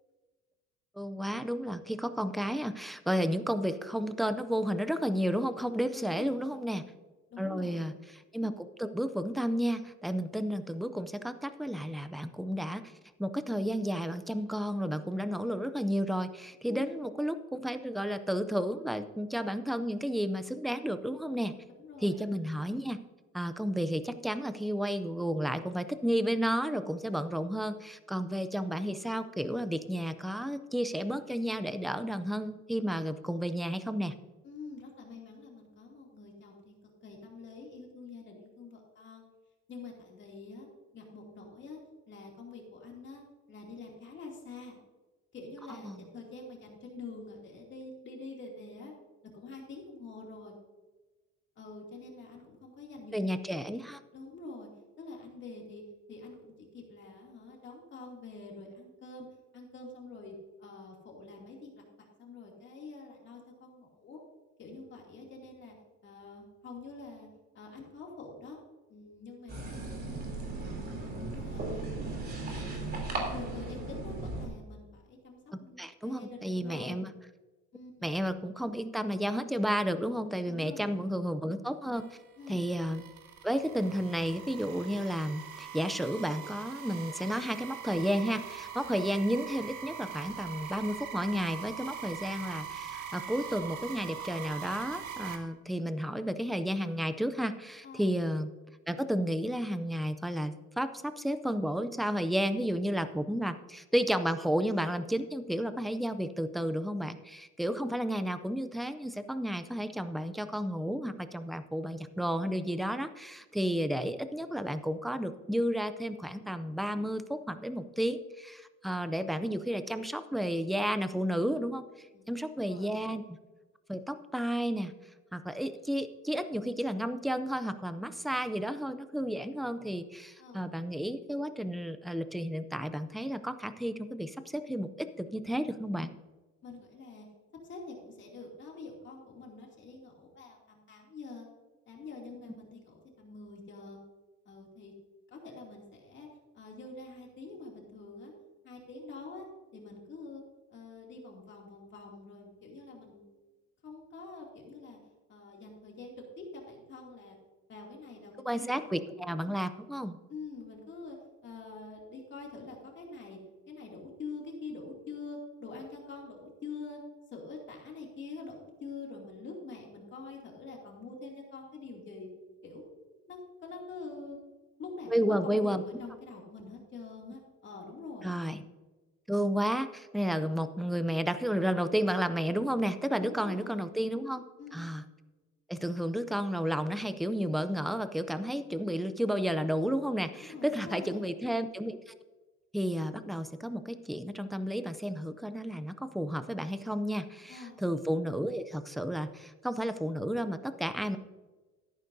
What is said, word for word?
Thương quá, đúng là khi có con cái à, gọi là, những công việc không tên nó vô hình nó rất là nhiều, đúng hông? Không đếm xuể luôn, đúng hông nè? Đúng Rồi, rồi. à, nhưng mà cũng từng bước vững tâm nha, tại mình tin rằng từng bước cũng sẽ có cách, với lại là bạn cũng đã một cái thời gian dài bạn chăm con rồi, bạn cũng đã nỗ lực rất là nhiều rồi, thì đến một cái lúc cũng phải được, gọi là, tự thưởng và, ừm, cho bản thân những cái gì mà xứng đáng được, đúng hông nè? Đúng Thì cho rồi. mình hỏi nha, à, công việc thì chắc chắn là khi quay guồng lại cũng phải thích nghi với nó rồi cũng sẽ bận rộn hơn, còn về chồng bạn thì sao? Kiểu là, việc nhà có chia sẻ bớt cho nhau để đỡ đần hơn khi mà, ờ, cùng về nhà hay không nè? Ừm, rất là may mắn là mình có một người chồng thì cực kỳ tâm lý, yêu thương gia đình, yêu thương vợ con. Nhưng mà tại vì á, gặp một nỗi á, là công việc của anh á, là đi làm khá là xa, kiểu như là, Ờ. ch thời gian mà dành trên đường, ờ, để đi đi đi về về á, là cũng hai tiếng đồng hồ rồi. Ừ, cho nên là anh cũng không có dành nhiều Về nhà trễ ha. đúng rồi, tức là anh về thì thì anh cũng chỉ kịp là á hả, đón con về rồi ăn cơm, ăn cơm xong rồi, ờ, phụ làm mấy việc lặt vặt xong rồi cái, ơ, lại lo cho con ngủ, kiểu như vậy á. Cho nên là, ờ, hầu như là, ờ, anh có phụ đó, ừm, nhưng mà á Thường thời gian chính nó vẫn là mình phải chăm sóc, Bận ừm, bạt, đúng cả hông? gia đình Tại vì đúng mẹ rồi. mà Ừm. mẹ mà cũng không yên tâm là giao hết cho ba được, đúng hông? Tại vì Đúng mẹ chăm rồi. vẫn thường thường vẫn tốt hơn. Ừm. Thì, ờ, với cái tình hình này, ví dụ như là giả sử bạn có mình sẽ nói hai cái mốc thời gian ha, mốc thời gian nhín thêm ít nhất là khoảng tầm ba mươi phút mỗi ngày với cái mốc thời gian là, ờ, cuối tuần một cái ngày đẹp trời nào đó, ờ, thì mình hỏi về cái thời gian hàng ngày trước ha. Ờ. Thì, ờ, bạn có từng nghĩ là hàng ngày, coi là, pháp sắp xếp phân bổ sao thời gian, ví dụ như là cũng là tuy chồng bạn phụ nhưng bạn làm chính, nhưng, kiểu là, có thể giao việc từ từ được hông bạn? Kiểu, không phải là ngày nào cũng như thế, nhưng sẽ có ngày có thể chồng bạn cho con ngủ hoặc là chồng bạn phụ bạn giặt đồ hay điều gì đó đó, thì để ít nhất là bạn cũng có được dư ra thêm khoảng tầm ba mươi phút hoặc đến một tiếng, ờ, để bạn có nhiều khi là chăm sóc về da nè, phụ nữ, đúng hông? Ừm, Chăm sóc đúng về rồi. da nè, về tóc tai nè, hoặc là ít chí chí ít nhiều khi chỉ là ngâm chân thôi hoặc là mát xa gì đó thôi, nó thư giãn hơn thì, Ờ. ờ, bạn nghĩ cái quá trình, ờ, lịch trình hiện tại bạn thấy là có khả thi trong cái việc sắp xếp thêm một ít được như thế được hông bạn? Mình nghĩ là sắp xếp thì cũng sẽ được đó, ví dụ con của mình nó sẽ đi ngủ vào tầm tám giờ, tám giờ nhưng mà mình thì ngủ thì tầm mười giờ. Ừ, thì có thể là mình sẽ, ờ, dư ra hai tiếng nhưng mà bình thường á, hai tiếng đó á, thì mình cứ, ơ, đi vòng vòng, vòng vòng rồi, kiểu như là, mình không có, kiểu như là, ờ, dành thời gian trực tiếp cho bản thân là vào cái này, vào Cứ cái quan kia. sát việc nào bạn làm, đúng hông? Ừm, mình cứ, ờ, đi coi thử là có cái này, cái này đủ chưa, cái kia đủ chưa, đồ ăn cho con đủ chưa, sữa tã này kia có đủ chưa, rồi mình lướt mạng mình coi thử là còn mua thêm cho con cái điều gì. Kiểu, nó c nó cứ lúc nào Quay cũng có quần, quay công việc quần, ở đúng trong hông? cái đầu của mình hết trơn á. Ờ, đúng rồi. Rồi, thương quá, đây là một người mẹ đặc lần đầu tiên bạn làm mẹ, đúng hông nè? Tức là đứa Đúng con này đứa con rồi. đầu tiên, đúng hông? Ờ, Ừm. thì thường thường đứa con đầu lòng nó hay, kiểu, nhiều bỡ ngỡ và, kiểu, cảm thấy chuẩn bị l chưa bao giờ là đủ, đúng hông nè? Đúng rồi, Tức là phải chuẩn bị thêm, chuẩn bị thêm. Thì, ờ, bắt đầu sẽ có một cái chuyện ở trong tâm lý, bạn xem thử coi nó là nó có phù hợp với bạn hay không nha. Ờ. Thường phụ nữ thì thật sự là không phải là phụ nữ đâu mà tất cả ai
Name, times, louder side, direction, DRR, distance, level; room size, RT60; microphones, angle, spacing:
voice 1, 1.0-6.8 7.4-12.9 13.2-21.6 22.0-23.0 23.3-34.1 45.7-46.0 53.1-54.0 75.8-77.1 78.0-82.0 82.5-83.1 83.4-98.5 98.9-121.8 122.3-123.2 123.9-124.9 125.3-134.9 135.2-136.1 158.5-160.2 175.1-175.8 178.2-178.6 179.3-184.4 184.7-185.0 185.7-192.1 192.7-201.2, equal, ahead, 11 dB, 0.3 m, -32 dB
voice 2, 5.9-6.7 7.3-8.0 16.7-17.0 21.6-22.2 34.4-39.3 39.7-40.7 40.9-41.8 42.1-43.2 43.5-44.8 45.3-48.9 49.3-50.6 51.6-53.3 54.1-54.7 55.0-55.8 56.1-59.3 59.5-60.3 60.6-64.2 64.6-65.8 66.0-67.3 67.5-68.6 68.9-69.9 70.5-72.1 73.3-77.1 77.7-78.1 80.5-81.2 82.4-82.6 97.8-98.1 122.1-123.0 130.4-130.7 136.6-137.3 137.7-141.5 141.9-144.0 144.5-144.9 145.3-146.3 146.5-148.3 148.6-149.5 149.7-150.4 150.7-153.3 153.8-155.0 155.3-157.4 157.7-158.9 160.3-161.2 161.4-163.4 163.7-167.0 167.3-172.3 172.6-173.0 173.3-174.4 174.8-178.3 183.2-183.9 184.6-184.7 190.4-191.3 197.5-197.8, left 3 dB, 40° left, 0 dB, 2.6 m, -46 dB
sound 1, 69.5-74.5, right 2 dB, 35° right, 3.1 m, -36 dB
sound 2, 81.9-95.4, right 8 dB, 85° right, 1.6 m, -42 dB
13.0 x 11.0 x 2.6 m, 1.2 s
cardioid pair, 165°, 29 cm